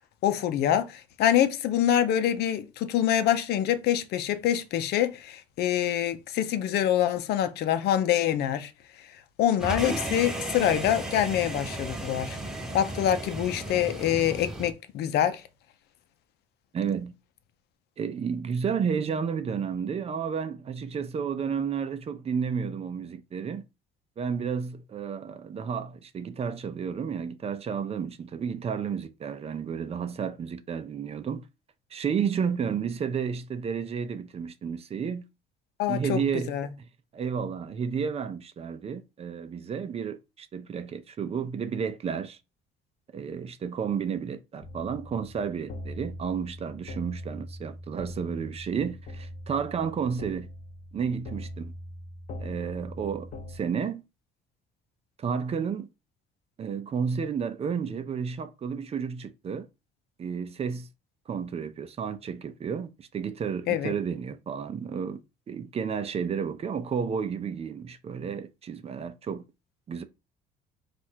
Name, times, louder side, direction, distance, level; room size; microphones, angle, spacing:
voice 1, 0.2-8.7 9.0-9.1 9.4-12.4 12.7-15.4 35.8-36.7 63.7-63.9, left 11 dB, 75° left, 0.6 m, -25 dB
sound 1, 9.6-14.7, right 1 dB, 5° right, 1.0 m, -34 dB
voice 2, 16.7-17.1 18.0-23.6 24.2-31.4 31.9-35.2 35.9-36.6 37.1-42.4 43.1-50.5 50.9-51.7 52.4-54.0 55.2-55.9 56.6-59.7 60.2-60.9 61.3-65.2 65.5-69.4 69.9-70.0, right 6 dB, 35° right, 0.6 m, -31 dB
sound 2, 44.6-53.6, equal, 55° left, 1.0 m, -41 dB
4.7 x 2.5 x 4.3 m
cardioid pair, 110°, 17 cm